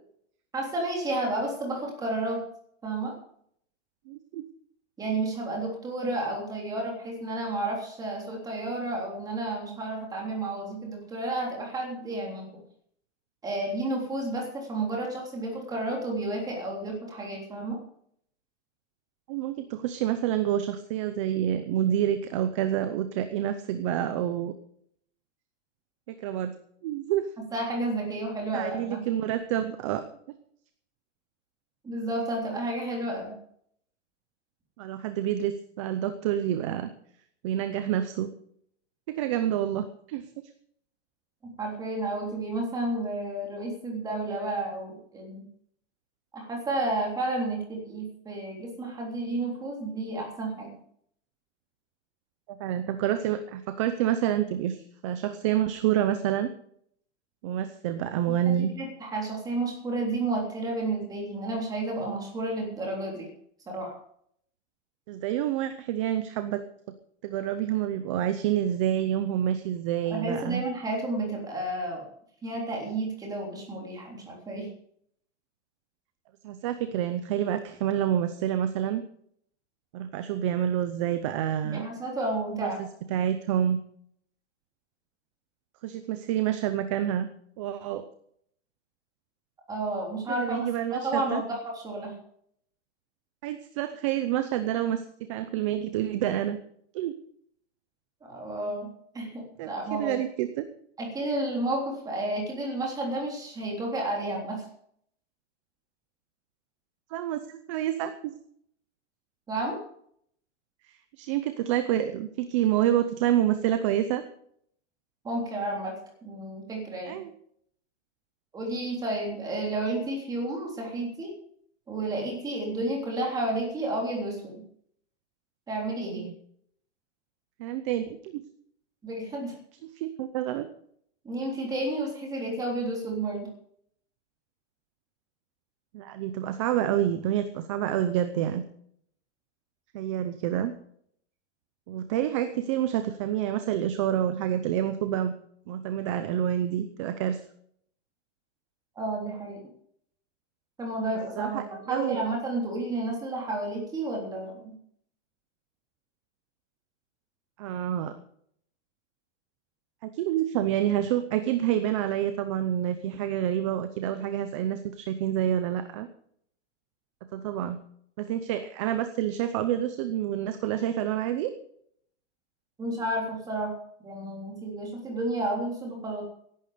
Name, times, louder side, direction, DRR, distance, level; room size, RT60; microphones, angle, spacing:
voice 1, 0.5-2.4 2.8-3.1 5.0-12.6 13.4-17.8 27.5-29.0 31.8-33.3 41.6-45.4 46.3-50.7 58.8-63.3 63.7-63.9 70.1-72.0 72.4-74.7 81.6-82.8 89.7-90.6 90.9-92.1 98.3-98.9 99.1-100.1 101.0-104.7 109.5-109.8 115.2-115.9 116.2-117.2 118.5-121.3 121.9-124.6 125.7-126.2 129.0-129.5 131.2-133.5 149.0-149.6 150.8-151.6 151.9-154.7 172.8-173.7 174.0-176.2, right 2 dB, 10° right, 0 dB, 3.4 m, -31 dB
voice 2, 4.1-4.4 19.3-24.5 26.1-26.6 26.8-27.3 28.5-30.0 34.8-36.9 37.4-38.3 39.1-40.2 52.5-56.5 57.4-58.7 65.1-66.6 67.2-70.6 76.4-79.0 79.9-81.9 82.6-83.8 85.8-87.3 87.6-88.0 90.3-91.4 93.4-96.6 96.9-97.1 99.6-100.6 107.1-108.3 111.2-114.2 117.1-117.3 126.1-126.3 127.6-128.4 129.9-130.7 135.9-138.6 139.9-140.7 141.9-145.3 145.7-147.4 151.4-152.2 157.6-158.2 160.0-166.1 167.3-167.8 168.2-171.5, right 11 dB, 25° right, 10 dB, 0.6 m, -28 dB
16.0 x 11.0 x 5.0 m, 0.67 s
supercardioid pair, 175°, 36 cm